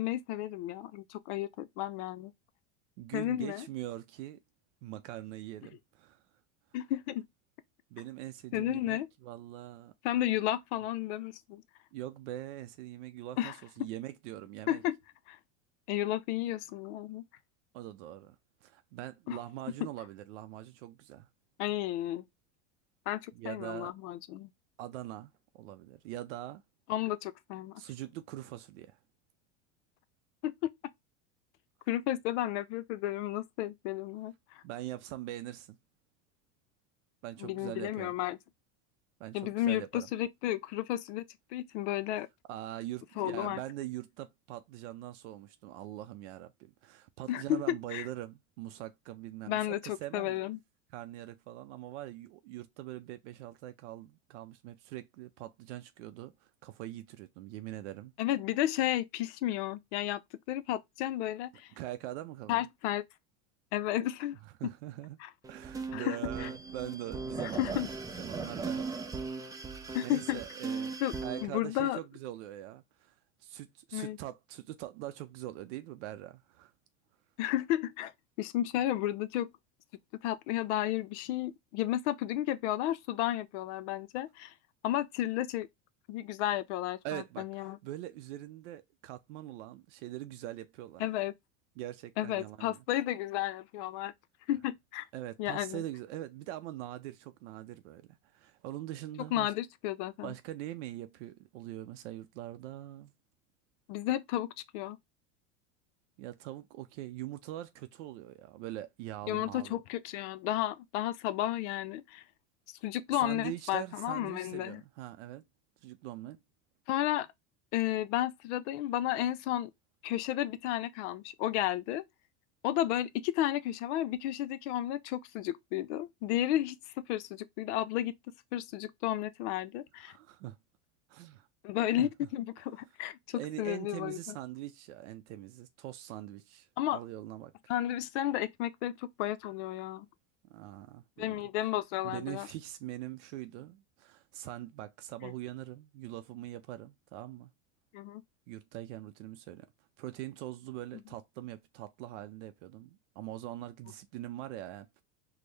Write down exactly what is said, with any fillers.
severim ya. Çok ayırt etmem yani. Gün Senin ne? geçmiyor ki makarna yerim. Benim en sevdiğim Senin yemek ne? valla Sen de yulaf falan demişsin. yok be, en sevdiğim yemek yulaf nasıl olsun? Yemek diyorum, yemek. E, yulafı yiyorsun yani. O da doğru. Ben lahmacun olabilir. Lahmacun çok güzel. Ay, ben çok Ya sevmiyorum da lahmacunu. Adana olabilir. Ya da Onu da çok sevmem. sucuklu kuru fasulye. Kuru fasulyeden nefret ederim. Nasıl ederim ya? Ben yapsam beğenirsin. Ben çok Bilmi güzel yaparım. bilemiyorum artık. Ben Ya çok bizim güzel yurtta yaparım. sürekli kuru fasulye çıktığı için böyle Aa, yurt soğudum ya ben de artık. yurtta patlıcandan soğumuştum. Allah'ım ya Rabbim. Patlıcana ben bayılırım. Musakka bilmem. Ben de Musakka çok sevmem de. severim. Karnıyarık falan ama var ya yu- yurtta böyle beş altı ay kal kalmıştım. Hep sürekli patlıcan çıkıyordu. Kafayı yitiriyordum yemin ederim. Evet, bir de şey pişmiyor. Yani yaptıkları patlıcan böyle K Y K'da mı kalıyor? sert sert. Evet. Ya ben de bir zamanlar bir zamanlar öyle. Neyse, e, K Y K'da şey Burada çok güzel oluyor ya. Süt süt ne? tat sütlü tatlılar çok güzel oluyor değil mi Berra? Şimdi şöyle, burada çok sütlü tatlıya dair bir şey. Ya mesela puding yapıyorlar, sudan yapıyorlar bence. Ama trileçeyi güzel yapıyorlar, şu an Evet bak, deneyemem. böyle üzerinde katman olan şeyleri güzel yapıyorlar. Evet, Gerçekten evet. yalan yok. Pastayı da güzel yapıyorlar. Evet, pastayı Yani da güzel. Evet, bir de ama nadir, çok nadir böyle. Onun çok dışında baş, nadir çıkıyor zaten. başka ne yemeği yapıyor oluyor mesela yurtlarda? Bizde hep tavuk çıkıyor. Ya tavuk okey. Yumurtalar kötü oluyor ya. Böyle yağlı Yumurta mağlı. çok kötü ya. Daha daha sabah yani. Sucuklu omlet var, Sandviçler, tamam mı sandviç menüde? seviyorum. Ha evet. Sucuklu omlet. Sonra e, ben sıradayım. Bana en son köşede bir tane kalmış. O geldi. O da böyle iki tane köşe var. Bir köşedeki omlet çok sucukluydu. Diğeri hiç sıfır sucukluydu. Abla gitti sıfır sucuklu omleti verdi. Böyle bu kadar. Çok En, en sinirliyim o temizi yüzden. sandviç ya. En temizi. Tost sandviç. Al Ama yoluna bak. sandviçlerin de ekmekleri çok bayat oluyor ya. Aa, Ve midemi bozuyorlar benim biraz. fix menüm şuydu. San, bak sabah Hı uyanırım. Yulafımı yaparım. Tamam mı? hı. Hı. Yurttayken rutinimi söylüyorum. Protein tozlu Hı. böyle tatlı mı yap tatlı halinde yapıyordum. Ama o zamanlarki disiplinim var ya, yani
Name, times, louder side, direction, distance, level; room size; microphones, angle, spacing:
voice 1, 0.0-2.3 3.1-3.7 6.7-7.2 8.5-9.1 10.0-11.6 13.4-13.9 14.7-15.0 15.3-15.4 15.9-17.2 19.3-19.4 21.6-22.2 23.1-24.5 26.9-27.8 30.4-30.7 31.9-34.6 37.4-38.4 39.3-41.2 41.5-42.3 43.2-43.6 47.3-48.1 49.5-50.6 58.2-60.2 60.5-61.7 62.5-63.0 63.7-64.4 65.2-65.3 65.9-66.5 67.4-67.9 69.9-70.4 71.0-71.1 71.4-72.0 73.9-74.2 77.4-78.1 78.4-79.5 80.2-84.5 84.8-85.7 86.1-87.8 91.0-91.3 92.2-94.1 94.5-95.1 95.4-95.8 99.3-100.3 103.9-105.0 109.3-112.2 112.7-114.8 116.9-117.3 117.7-119.7 120.0-122.0 122.6-128.1 128.5-130.2 131.6-134.4 136.8-137.0 137.7-140.1 141.2-142.5 145.2-145.3 147.9-148.2, left 13 dB, 70° left, 0.5 m, -33 dB
voice 2, 3.0-4.4 4.8-6.2 7.9-9.9 11.9-14.8 17.7-18.4 18.6-21.3 23.3-23.9 24.8-26.6 27.8-29.0 34.6-35.8 37.2-38.1 39.2-40.1 42.5-50.4 50.9-56.3 56.6-58.1 61.8-62.6 64.6-65.2 65.5-67.8 68.2-68.8 69.6-69.7 70.0-71.0 71.2-73.1 73.4-76.7 87.0-91.0 91.8-92.8 95.1-99.5 100.2-103.1 106.2-109.8 113.1-115.4 115.8-116.4 130.1-130.6 131.1-131.5 132.0-132.1 133.3-136.7 136.9-137.5 140.5-141.4 142.0-147.5 148.5-149.7 150.0-154.9, right 14 dB, 75° right, 0.5 m, -43 dB
sound 1, 65.4-71.4, right 4 dB, 10° right, 0.4 m, -38 dB
4.3 x 2.1 x 3.3 m
supercardioid pair, 110°, 37 cm